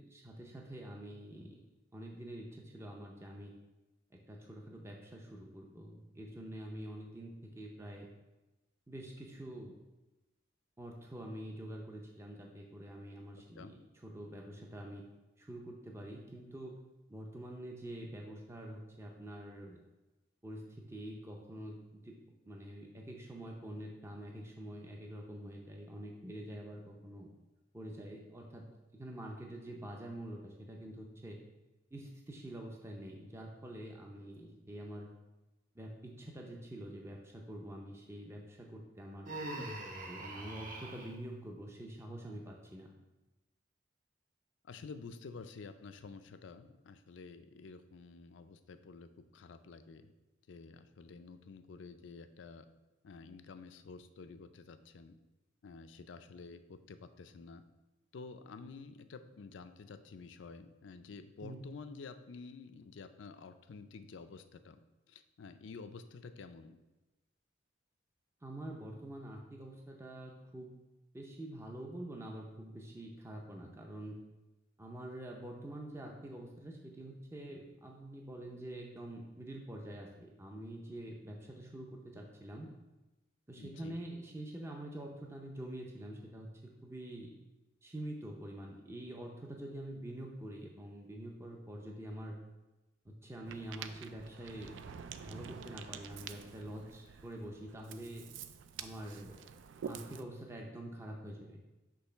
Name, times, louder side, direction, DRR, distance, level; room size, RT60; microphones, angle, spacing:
voice 1, 0.0-1.6 1.9-3.5 4.3-8.1 8.9-9.8 10.8-15.0 15.4-16.8 17.1-19.8 20.4-22.1 22.5-27.3 27.7-28.7 28.9-31.4 31.9-35.1 35.7-39.3 40.1-42.9 61.4-61.7 68.4-70.7 71.1-74.2 74.8-82.7 83.5-86.5 86.8-87.4 87.8-92.4 93.1-94.7 95.2-98.2 98.8-99.4 99.9-101.6, right 1 dB, 15° right, 0 dB, 0.5 m, -46 dB
Human voice, 39.2-41.1, right 2 dB, 45° right, 0.8 m, -43 dB
voice 2, 44.6-50.1 50.5-52.6 53.0-55.2 55.6-57.6 58.1-64.8 65.1-66.8 83.5-84.0, left 4 dB, 75° left, 10 dB, 0.4 m, -50 dB
Ocean, 93.5-100.2, right 7 dB, 80° right, 0.4 m, -48 dB
6.2 x 3.2 x 5.5 m, 1.1 s
head